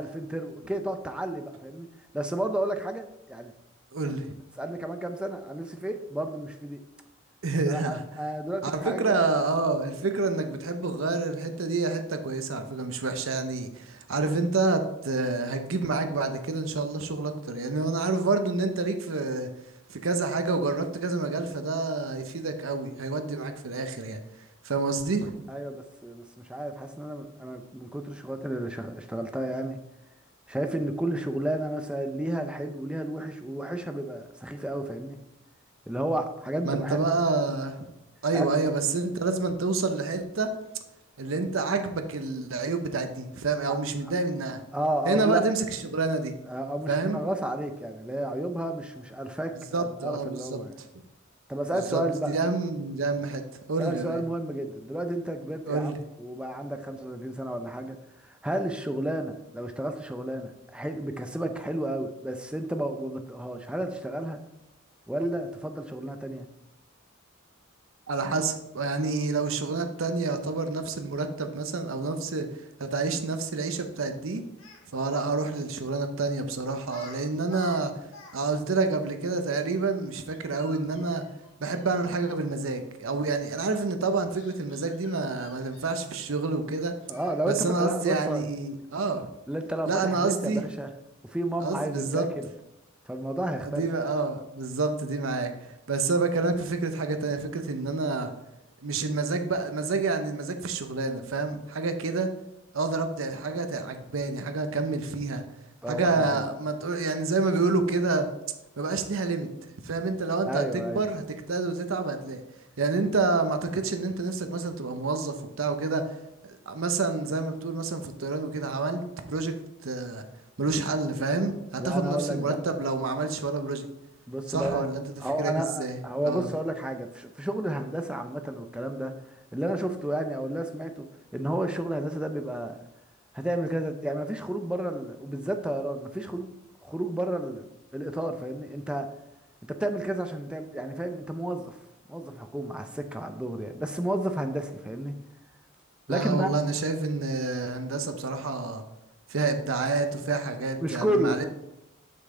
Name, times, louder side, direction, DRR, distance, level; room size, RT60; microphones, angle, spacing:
voice 1, 0.0-1.9 2.1-3.5 4.1-4.2 4.6-6.8 7.7-9.2 25.5-29.8 30.5-35.2 35.9-37.0 38.3-38.5 43.7-43.8 44.7-45.4 46.5-50.7 51.5-52.3 53.8-55.9 56.2-64.4 65.1-66.5 87.1-88.5 89.5-90.9 91.2-92.5 93.0-93.8 105.8-106.5 110.5-111.1 121.8-122.6 124.3-124.8 125.2-129.2 129.5-131.1 131.3-132.8 133.3-136.5 136.8-137.7 137.9-139.1 139.6-141.8 142.1-145.2 146.1-146.5 150.8-151.4, right 1 dB, 5° right, 6 dB, 0.5 m, -31 dB
voice 2, 3.9-4.3 7.4-8.0 8.6-19.5 19.9-24.2 24.6-25.4 36.6-37.9 38.2-40.5 41.2-44.6 45.1-46.3 46.9-47.2 49.7-50.6 51.9-53.4 53.7-54.2 55.7-56.0 68.1-72.5 72.8-74.4 74.9-77.9 78.3-81.2 81.6-86.9 87.5-89.3 89.9-90.6 91.6-92.3 93.6-95.5 95.9-98.3 98.8-102.3 102.7-105.4 105.9-108.3 108.8-109.5 109.8-112.4 112.8-116.1 116.4-119.5 119.8-120.2 120.6-123.9 124.5-125.0 125.4-126.0 126.3-126.5 146.1-148.8 149.3-151.4, right 3 dB, 65° right, 7 dB, 0.7 m, -28 dB
Speech, 74.6-74.8 76.2-76.4 76.9-77.2 77.4-78.4 78.6-78.7 80.3-82.5 83.5-83.7 84.3-86.5 87.1-87.4 88.0-88.4, left 4 dB, 75° left, 1.3 m, -50 dB
6.5 x 5.8 x 3.8 m, 0.91 s
head